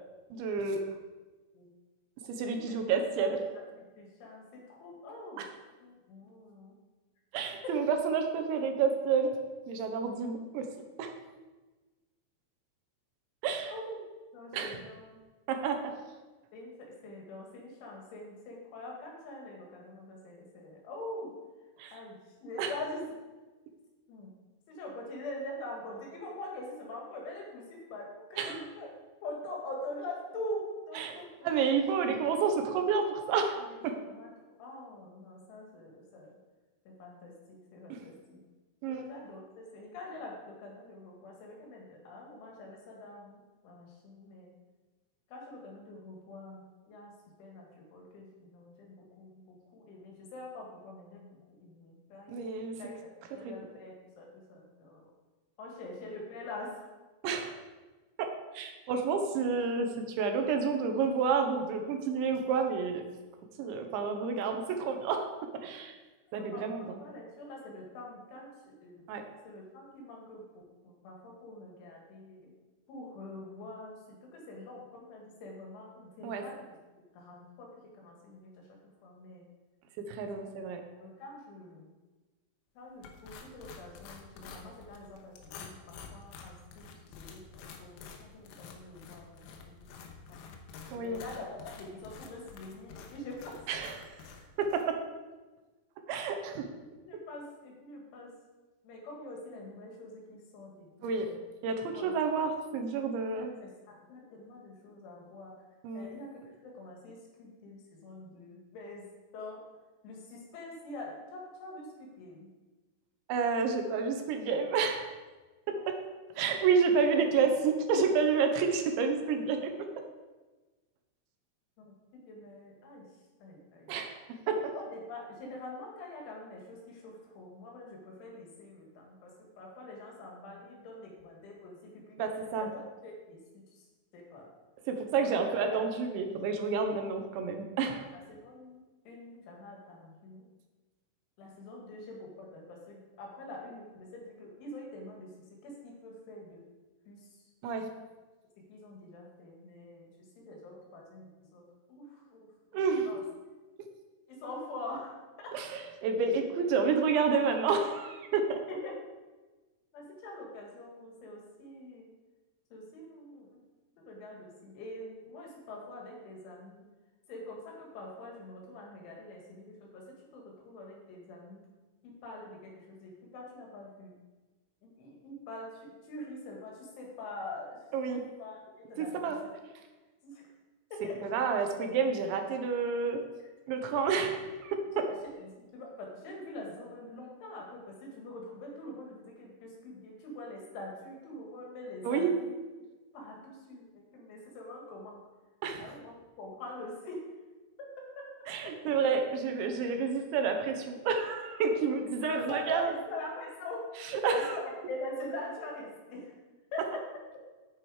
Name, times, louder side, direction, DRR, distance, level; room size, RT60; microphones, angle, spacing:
voice 1, 0.3-0.8 2.3-3.4 5.4-5.5 7.3-9.3 9.7-10.7 11.0-11.1 13.4-13.7 14.5-14.8 15.5-15.9 21.8-22.0 22.6-22.7 28.4-28.6 30.9-33.6 33.8-34.0 37.9-38.0 38.8-39.1 52.3-52.8 53.4-53.5 57.2-57.6 58.2-63.0 63.6-66.0 66.3-67.0 69.1-69.2 76.2-76.5 80.1-80.8 90.9-91.2 93.7-94.2 94.6-95.0 96.1-96.7 101.0-101.3 101.6-103.5 105.8-106.1 113.3-115.1 115.9-116.0 116.4-119.7 123.9-124.2 124.5-124.7 132.2-132.7 134.9-138.1 147.6-147.9 152.7-153.1 155.5-158.6 177.9-178.2 179.0-179.4 181.2-183.2 183.7-184.8 192.0-192.3 195.6-195.9 198.5-202.9 204.0-204.6, right 5 dB, 75° right, 5 dB, 3.1 m, -30 dB
voice 2, 2.5-3.4 3.8-5.4 5.8-6.8 7.6-7.8 13.7-14.0 14.3-15.1 16.5-21.3 21.9-22.2 22.4-23.1 24.1-24.3 24.7-28.9 29.2-31.6 33.6-34.3 34.6-36.3 36.9-38.4 38.9-44.5 45.3-47.1 47.4-51.3 51.6-52.4 52.8-53.0 53.3-55.0 55.6-56.9 63.7-64.0 66.4-66.6 67.0-69.1 69.4-72.5 72.9-76.7 77.1-77.7 78.0-79.5 81.0-81.9 82.8-90.4 90.9-93.6 97.1-98.3 98.8-101.4 101.9-102.2 103.0-105.5 105.9-109.1 109.3-109.6 110.0-112.5 115.7-115.8 121.9-122.0 122.3-123.1 123.4-123.9 124.7-132.7 133.0-133.6 134.1-134.5 135.2-135.8 138.3-140.4 141.4-145.3 145.6-146.6 147.1-147.3 148.7-151.6 151.9-153.2 154.3-155.5 158.7-159.0 159.9-162.1 162.7-163.5 164.0-166.8 167.3-170.0 170.3-171.7 172.2-174.2 174.8-177.8 178.2-179.4 180.2-180.5 180.9-181.3 184.9-192.6 193.1-193.9 194.1-195.2 195.8-197.2 197.8-197.9 198.2-198.3 202.2-206.3 206.7-207.0, left 1 dB, 70° left, -1 dB, 4.2 m, -44 dB
sound 1, 83.0-94.9, left 5 dB, 90° left, 3.6 m, -50 dB
9.0 x 8.9 x 4.9 m, 1.2 s
omnidirectional pair, 5.8 m